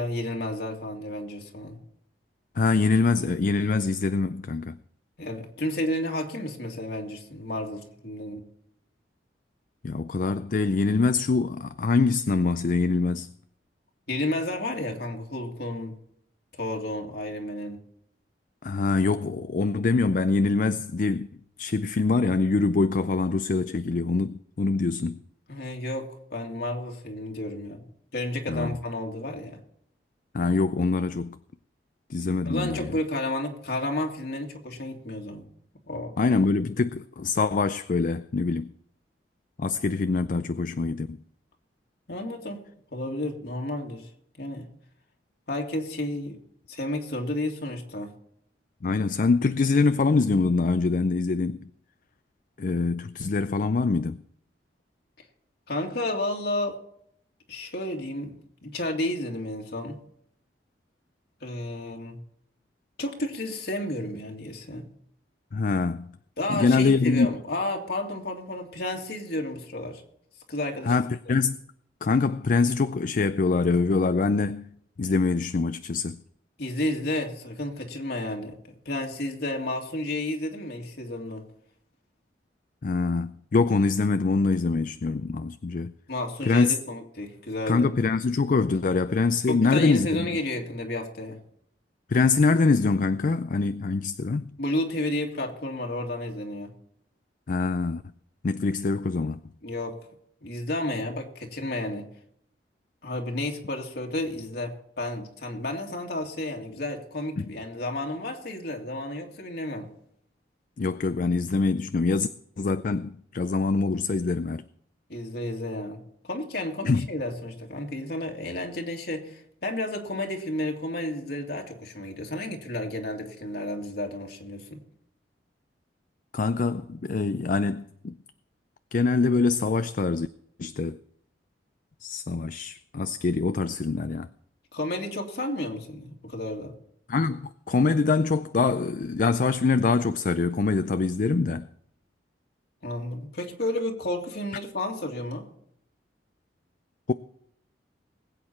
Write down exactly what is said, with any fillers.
Yenilmezler falan, Avengers falan. Ha, Yenilmez Yenilmez izledim kanka. Evet. Tüm serilerine hakim misin mesela Avengers'ın, Marvel filmlerinin? Ya o kadar değil. Yenilmez şu hangisinden bahsediyor Yenilmez? Yenilmezler var ya kanka, Hulk'un, Thor'un, Iron Man'in. Ha yok, onu demiyorum ben. Yenilmez diye şey bir film var ya hani, Yuri Boyka falan Rusya'da çekiliyor. Onu onu mu diyorsun? He, yok, ben Marvel filmi diyorum ya. Örümcek Ha, Adam falan oldu var ya. ha yok, onlara çok O izlemedim zaman onlar çok ya. böyle kahramanlık, kahraman filmlerin çok hoşuna gitmiyor o zaman. O. Aynen, böyle bir tık savaş, böyle ne bileyim. Askeri filmler daha çok hoşuma gidiyor. Anladım. Olabilir, normaldir. Yani herkes şey sevmek zorunda değil sonuçta. Aynen, sen Türk dizilerini falan izliyor muydun daha önceden de izlediğin e, Türk dizileri falan var mıydı? Kanka valla şöyle diyeyim. İçerideyi izledim en son. Ee, çok Türk dizisi sevmiyorum ya niyeyse. Ha. Daha Genelde şey yani, seviyorum. Aa, pardon pardon pardon. Prens'i izliyorum bu sıralar. Kız arkadaşım. ha Prens, kanka Prens'i çok şey yapıyorlar ya, övüyorlar. Ben de izlemeyi düşünüyorum açıkçası. İzle izle. Sakın kaçırma yani. Prens'i izle. Masum C'yi izledin mi ilk sezonunu? Ha. Yok, onu izlemedim. Onu da izlemeyi düşünüyorum Masumca. Masum C'de Prens, komikti. Güzeldi. kanka Prens'i çok övdüler ya. Çok Prens'i güzel, nereden yeni sezonu izliyorsun? geliyor yakında, bir haftaya. Prens'i nereden izliyorsun kanka? Hani hangi siteden? Blue T V diye bir platform var, oradan izleniyor. Ha. Netflix'te yok o zaman. Yok. İzle ama ya, bak kaçırma yani. Harbi neyse, parası öde izle. Ben sen benden sana tavsiye yani, güzel komik bir, yani zamanın varsa izle. Zamanın yoksa bilmiyorum. Yok yok, ben izlemeyi düşünüyorum. Yazın zaten biraz zamanım olursa izlerim eğer. İzle izle ya. Komik yani, komik şeyler sonuçta kanka. İnsana eğlenceli şey. Ben biraz da komedi filmleri, komedi dizileri daha çok hoşuma gidiyor. Sen hangi türler genelde filmlerden, dizilerden hoşlanıyorsun? Kanka e, yani genelde böyle savaş tarzı, işte savaş, askeri, o tarz filmler ya. Komedi çok sarmıyor mu seni bu kadar da? Kanka komediden çok daha, yani savaş filmleri daha çok sarıyor. Komedi tabii izlerim de. Anladım. Peki böyle bir korku filmleri falan sarıyor mu?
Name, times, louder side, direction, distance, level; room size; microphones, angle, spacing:
voice 1, 0.0-1.8 5.2-8.4 14.1-16.0 16.5-17.8 25.5-27.9 28.1-29.6 32.4-35.5 35.9-36.2 42.1-42.6 42.9-44.1 44.4-44.6 45.5-46.4 46.7-48.1 55.7-56.8 57.5-60.0 61.4-62.2 63.0-64.9 66.4-70.0 70.5-70.9 76.6-81.4 86.1-87.9 89.5-91.4 94.6-96.7 99.6-100.0 100.4-102.1 103.0-109.9 115.1-116.0 116.2-124.8 134.7-136.7 142.8-145.5, left 1 dB, 65° left, 2.3 m, -31 dB
voice 2, 2.6-4.8 9.8-13.3 18.6-21.3 21.6-25.2 28.5-28.8 30.3-31.4 32.1-33.0 36.2-38.7 39.6-41.2 48.8-51.7 52.6-54.2 65.5-66.1 66.5-67.4 70.9-71.6 72.0-74.7 75.0-76.2 82.8-85.9 86.5-86.8 87.7-90.3 92.1-94.5 97.5-98.0 98.4-99.4 107.4-107.5 110.8-112.3 112.6-114.6 116.8-117.1 126.3-128.2 128.9-130.3 130.6-131.0 132.0-134.3 137.1-141.7 147.1-147.2, left 4 dB, 50° left, 0.4 m, -24 dB
20.5 x 8.6 x 4.4 m
head